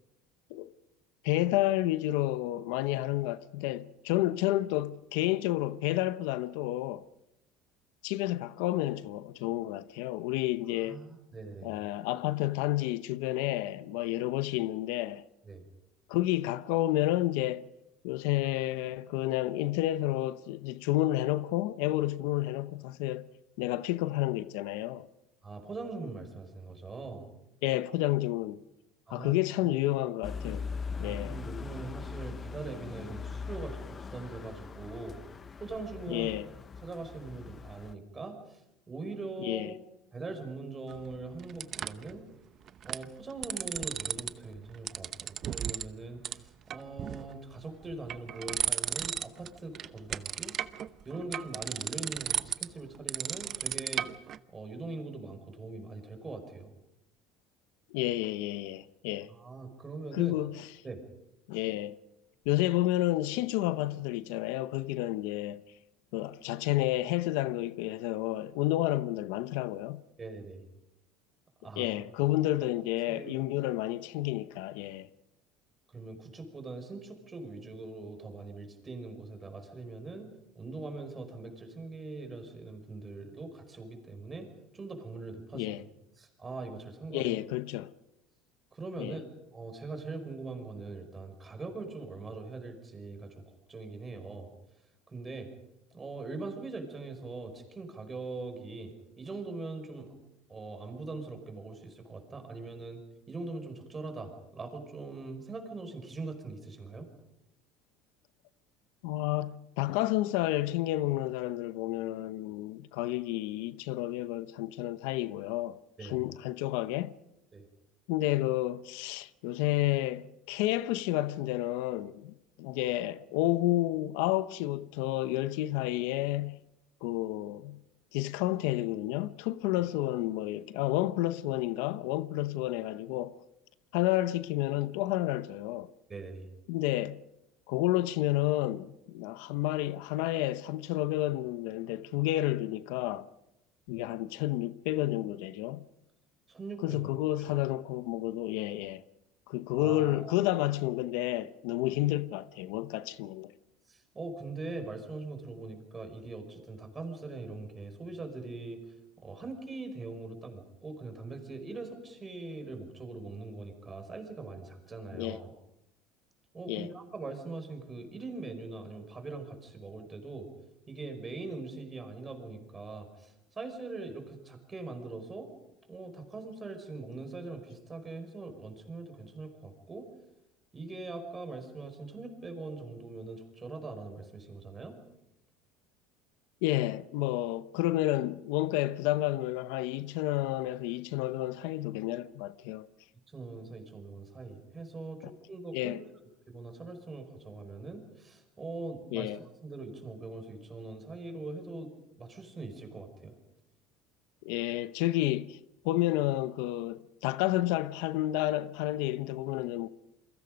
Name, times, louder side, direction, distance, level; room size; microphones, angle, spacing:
voice 1, 1.2-7.0 8.0-11.0 11.6-15.2 16.1-17.7 18.0-23.3 23.6-25.1 27.6-28.6 29.1-30.7 31.0-31.3 36.1-36.5 39.4-39.7 57.9-59.3 60.1-60.7 61.5-62.0 62.5-65.6 66.1-70.0 71.8-75.1 85.5-85.8 87.1-87.9 89.0-89.2 109.0-117.1 118.1-126.6 127.0-127.8 128.1-133.4 133.9-135.9 136.7-137.2 137.7-143.3 143.9-145.9 146.8-149.0 149.5-153.5 165.1-165.4 166.7-166.9 186.6-192.9 195.7-196.0 199.1-199.4 204.4-205.6 205.8-209.9, left 16 dB, 85° left, 0.8 m, -30 dB
voice 2, 10.8-11.8 15.5-15.7 25.4-27.3 29.1-29.8 31.0-35.2 35.6-36.3 36.8-39.8 40.1-42.3 42.8-50.6 51.1-54.1 54.5-56.7 59.3-60.3 60.8-61.0 70.2-70.7 71.6-71.9 73.1-73.4 75.9-84.5 84.7-85.8 86.2-87.3 88.7-89.2 89.5-94.5 95.1-95.5 95.9-100.1 100.5-103.0 103.3-107.1 116.0-116.2 117.5-117.7 136.1-136.5 146.5-147.1 149.8-150.3 153.9-165.5 166.5-170.5 170.9-175.5 175.9-180.1 180.7-185.0 193.3-195.9 196.5-199.4 199.6-201.9 202.2-203.4, right 3 dB, 20° right, 5.2 m, -42 dB
sound 1, 30.2-37.9, left 5 dB, 25° left, 0.7 m, -41 dB
sound 2, 40.9-42.1 42.7-43.0 43.3-44.3 44.6-45.9 46.2-46.3 46.7-47.3 47.8-49.5 49.7-54.4, right 10 dB, 40° right, 0.9 m, -34 dB
28.5 x 23.0 x 5.3 m
cardioid pair, 125°, 0 cm